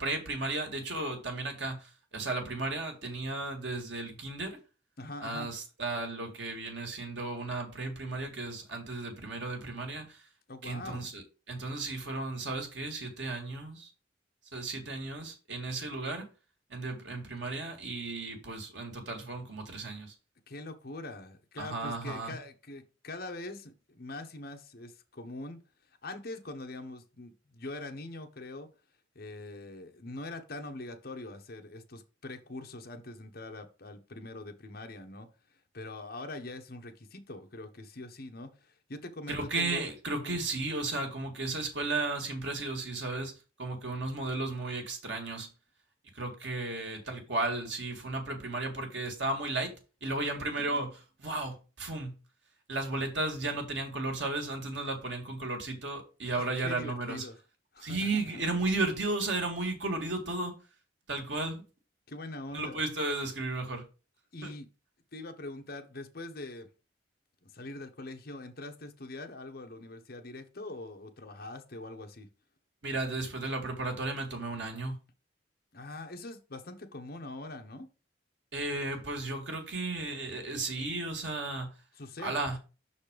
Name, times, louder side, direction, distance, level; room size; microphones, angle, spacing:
voice 1, 0.0-4.6 5.2-10.2 10.6-13.9 14.5-16.3 16.7-20.1 21.6-22.3 39.3-43.3 43.6-45.5 46.1-49.7 50.0-52.1 52.7-57.3 57.8-60.5 61.1-61.6 62.5-63.9 64.4-64.5 72.8-75.0 78.5-81.7 82.2-82.6, right 2 dB, 80° right, 2.0 m, -34 dB
voice 2, 5.0-5.5 10.5-11.1 20.5-25.6 26.0-28.7 29.1-35.3 35.7-39.8 40.2-40.4 56.3-57.4 57.7-58.4 62.1-62.8 64.3-64.7 65.1-66.7 67.4-72.3 75.7-77.9 82.0-82.4, left 2 dB, 55° left, 1.1 m, -43 dB
6.0 x 4.2 x 5.1 m
head